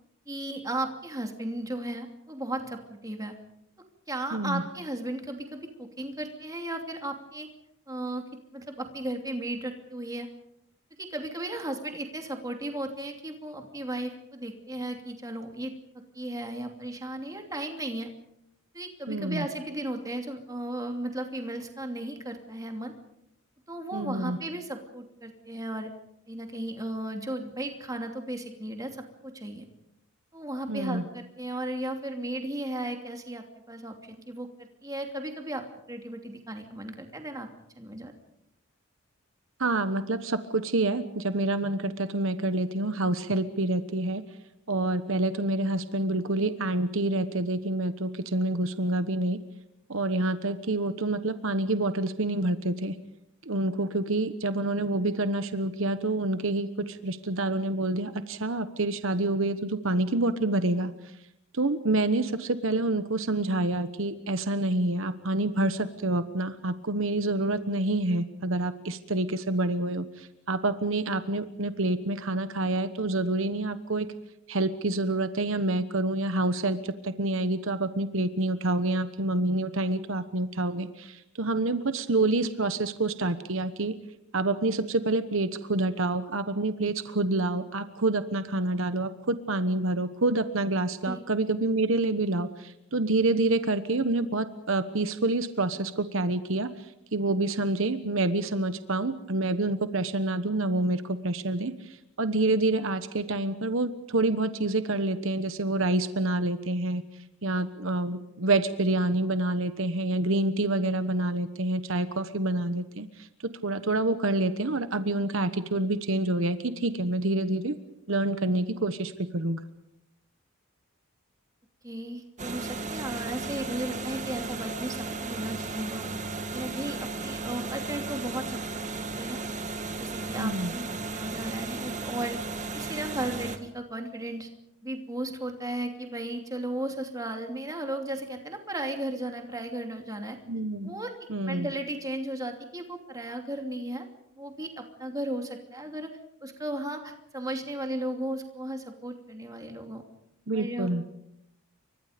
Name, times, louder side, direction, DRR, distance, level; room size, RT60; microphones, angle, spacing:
voice 1, 0.3-3.4 4.1-7.5 7.9-8.2 8.5-10.3 11.0-15.7 16.1-18.1 18.7-22.9 23.7-25.9 26.3-29.7 30.3-35.6 35.9-37.5 37.8-38.1 91.0-91.2 121.8-126.1 126.5-129.4 129.9-132.4 132.7-134.5 134.8-140.4 140.8-141.1 141.5-144.1 144.4-146.1 146.4-150.0 150.5-150.9, right 1 dB, 15° right, 4 dB, 2.7 m, -35 dB
voice 2, 4.3-4.6 19.1-19.4 23.9-24.4 30.7-31.0 39.6-44.2 44.7-49.4 49.9-53.0 53.5-60.9 61.6-70.1 70.5-74.1 74.5-76.8 77.0-83.9 84.3-92.5 92.9-96.7 97.1-101.7 102.2-107.0 107.4-113.1 113.6-117.7 118.1-119.6 130.4-130.7 140.5-140.9 141.3-141.7 150.5-151.0, right 2 dB, 65° right, 11 dB, 1.2 m, -27 dB
sound 1, 122.4-133.6, right 3 dB, 35° right, 1.8 m, -35 dB
29.0 x 24.5 x 5.2 m, 0.80 s
head